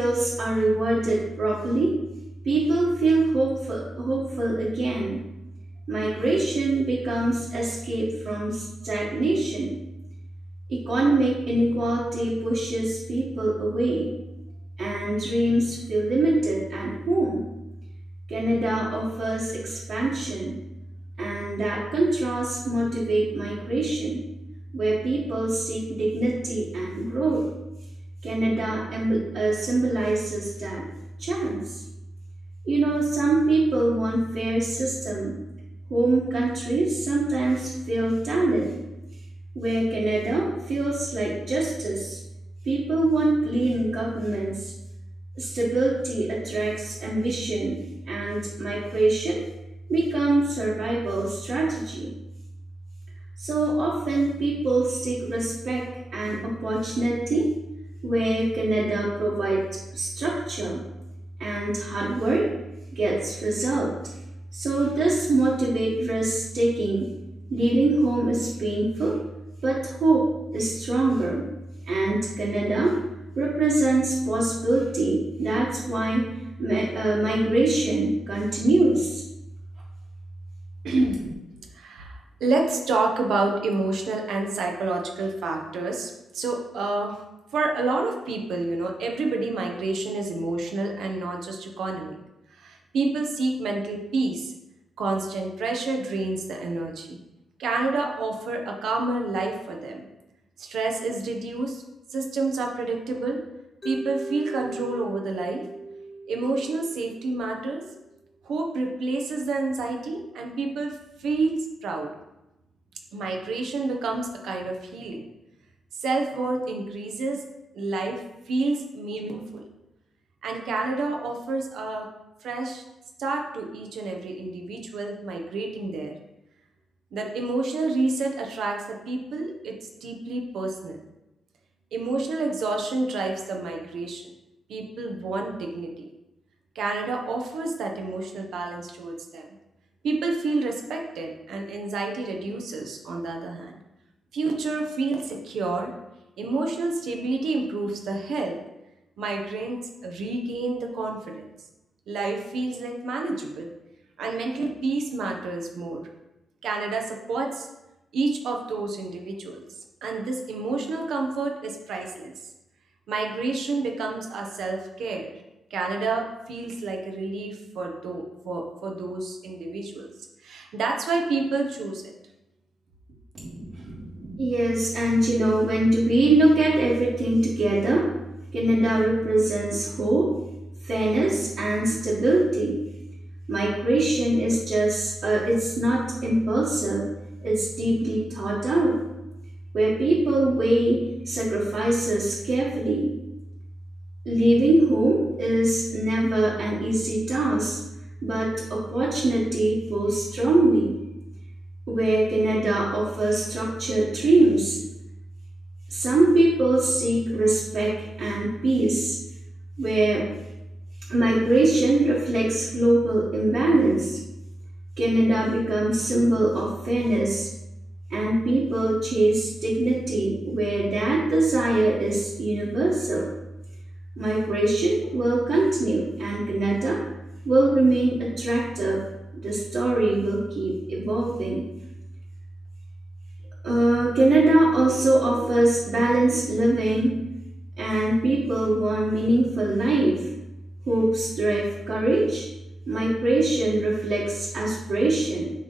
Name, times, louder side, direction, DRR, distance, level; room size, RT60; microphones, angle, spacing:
voice 1, 0.0-1.9 2.5-5.2 5.9-9.8 10.7-14.1 14.8-17.4 18.3-20.6 21.2-24.2 24.7-27.4 28.2-30.9 31.2-31.8 32.6-35.3 35.9-38.8 39.6-42.2 42.7-44.7 45.4-49.4 49.9-52.1 53.4-55.8 56.1-57.5 58.0-59.6 59.9-60.8 61.4-62.5 62.9-63.9 64.5-67.1 67.5-69.1 69.6-70.3 70.5-71.4 71.9-73.0 73.4-76.3 76.6-79.2 173.3-178.1 178.5-180.3 180.8-182.8 183.5-187.0 187.4-189.0 189.7-193.1 194.3-197.8 198.2-200.9 201.9-204.8 205.9-209.2 209.8-210.2 211.1-214.2 215.0-217.5 218.1-223.3 224.2-227.0 227.5-229.0 229.3-231.7 233.6-237.2 237.8-240.3 240.9-242.5 242.9-245.5, right 2 dB, 60° right, -7 dB, 1.7 m, -23 dB
voice 2, 80.8-81.2 81.7-87.2 87.5-92.1 92.6-94.5 95.0-97.2 97.6-100.1 100.6-101.8 102.1-103.4 103.8-105.6 106.3-107.8 108.4-112.1 113.1-115.3 115.9-117.4 117.7-119.6 120.4-122.1 122.4-122.8 123.2-126.1 127.1-129.7 130.0-131.0 131.9-134.3 134.7-136.1 136.7-139.5 140.0-143.7 144.3-145.9 146.4-148.6 149.2-151.5 152.1-153.7 154.2-156.0 156.6-157.7 158.1-159.6 160.0-162.3 163.1-165.3 165.7-170.1 170.4-172.1, right 3 dB, 90° right, 2 dB, 1.1 m, -29 dB
Mallet percussion, 103.8-107.9, right 2 dB, 25° left, 1.4 m, -38 dB
9.6 x 3.4 x 4.1 m, 0.94 s
wide cardioid pair, 140°, 0 cm